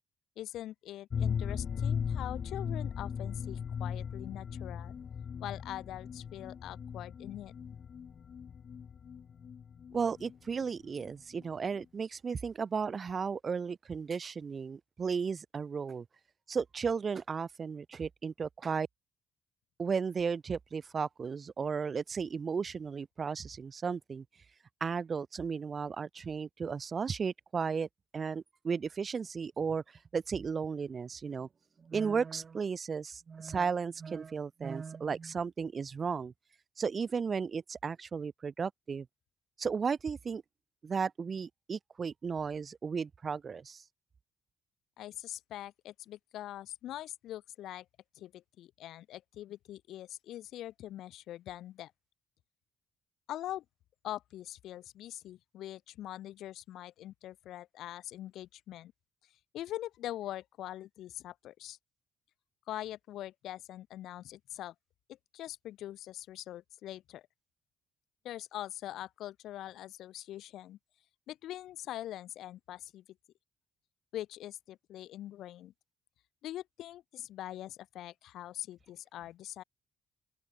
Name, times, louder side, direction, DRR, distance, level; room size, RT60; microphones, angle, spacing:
voice 1, 0.4-5.0 5.4-7.5 45.0-47.8 48.1-51.9 53.3-53.6 54.0-58.9 59.5-61.8 62.7-64.7 65.1-67.3 68.2-70.8 71.3-73.0 74.1-75.7 76.4-79.6, left 13 dB, 80° left, 1.5 m, -43 dB
sound 1, 1.1-10.7 11.0-11.1 11.4-11.5, left 7 dB, 50° left, 0.9 m, -38 dB
voice 2, 9.9-16.1 16.5-18.9 19.8-24.2 24.8-27.9 28.1-31.5 31.8-36.3 36.8-39.1 39.6-40.4 40.8-43.8, right 5 dB, 40° right, 3.9 m, -34 dB
open air
cardioid pair, 80°, 0 cm